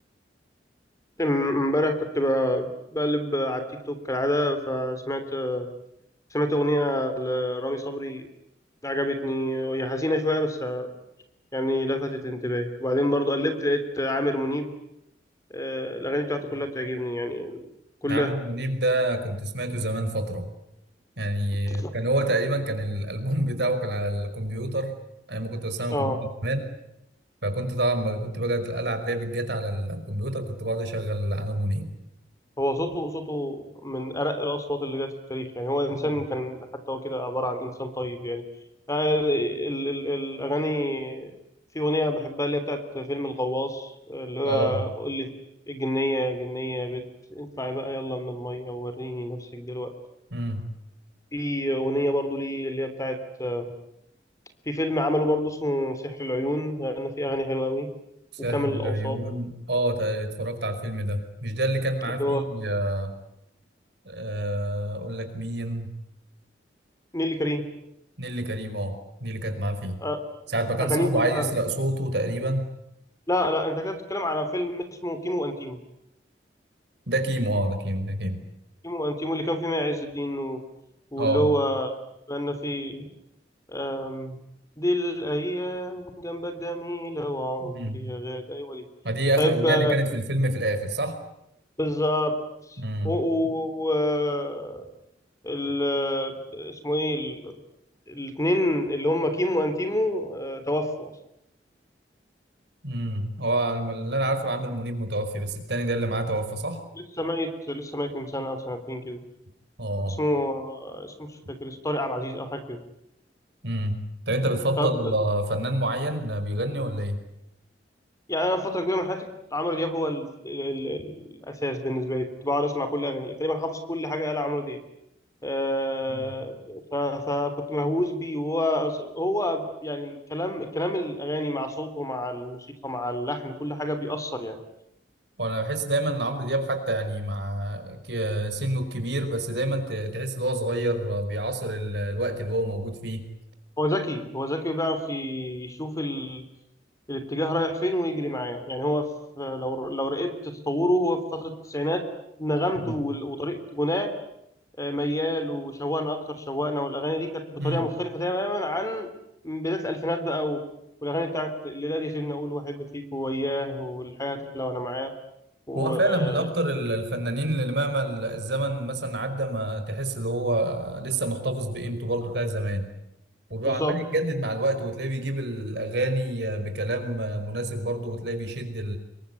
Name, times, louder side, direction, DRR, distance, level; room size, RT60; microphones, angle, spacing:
voice 1, 1.2-5.7 6.3-8.3 8.8-10.9 11.5-14.7 15.5-17.6 18.0-18.3 21.7-21.9 25.9-26.2 32.6-38.4 38.9-41.3 41.7-47.0 47.3-49.9 51.3-53.7 54.7-57.9 58.5-59.2 62.2-62.4 67.1-67.6 70.0-70.2 70.9-71.5 73.3-75.8 78.8-80.6 81.1-81.9 82.3-83.1 83.7-84.4 84.8-88.8 89.4-89.9 91.8-92.4 92.7-92.8 93.0-94.9 95.4-97.6 98.1-101.1 107.0-109.2 110.1-112.8 114.8-115.0 118.3-119.3 119.5-124.8 125.4-134.6 143.8-146.4 147.1-149.1 149.3-152.0 152.4-154.1 154.8-159.1 159.4-160.6 161.0-165.1 165.7-166.5 173.6-173.9, left 1 dB, 20° left, 9 dB, 3.3 m, -28 dB
voice 2, 18.0-20.5 21.2-25.0 25.3-26.1 26.4-26.7 27.4-31.9 35.9-36.1 44.4-44.8 50.3-50.7 58.3-63.1 64.1-65.9 68.2-70.0 70.5-72.7 77.1-78.4 81.2-81.5 87.6-88.1 89.0-91.2 92.8-93.1 102.8-106.8 109.8-110.2 113.6-114.0 114.3-117.2 126.1-126.3 135.4-143.3 152.8-153.0 157.6-157.9 165.7-172.9 173.5-179.0, right 1 dB, 65° right, 8 dB, 5.2 m, -27 dB
27.0 x 23.0 x 9.6 m, 0.81 s
head